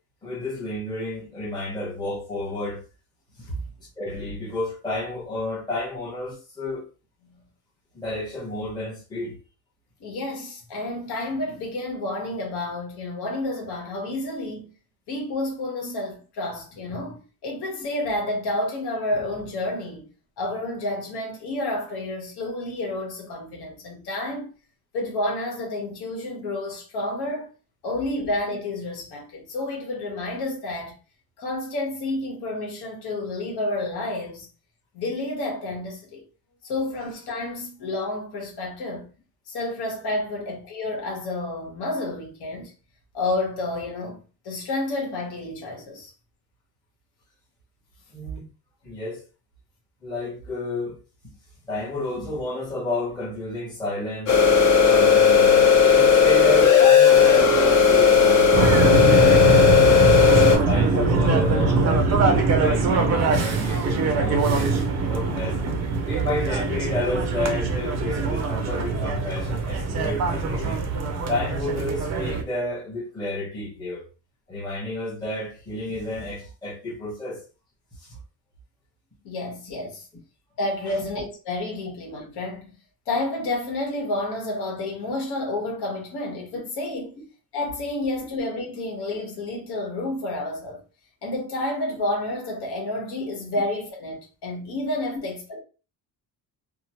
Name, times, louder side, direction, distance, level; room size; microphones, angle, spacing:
voice 1, 0.2-2.8 3.4-3.5 4.0-6.8 7.9-9.4 48.1-48.5 48.8-49.2 50.0-51.0 51.7-54.4 54.8-59.5 59.9-60.1 60.7-65.6 66.1-70.8 71.3-74.0 74.5-77.4 78.0-78.1 81.0-81.1, left 2 dB, 10° left, 0.9 m, -31 dB
voice 2, 10.0-14.7 15.1-20.1 20.4-24.5 24.9-27.5 27.8-31.0 31.4-34.5 34.9-36.2 36.6-39.1 39.5-42.7 43.1-44.2 44.4-46.1 79.2-80.1 80.6-82.7 83.1-87.1 87.5-90.8 91.2-95.6, left 2 dB, 75° left, 1.0 m, -30 dB
sound 1, 54.3-60.6, left 6 dB, 50° left, 0.9 m, -15 dB
sound 2, 58.5-72.4, right 3 dB, 45° right, 0.4 m, -22 dB
2.8 x 2.0 x 2.8 m
cardioid pair, 180°, 39 cm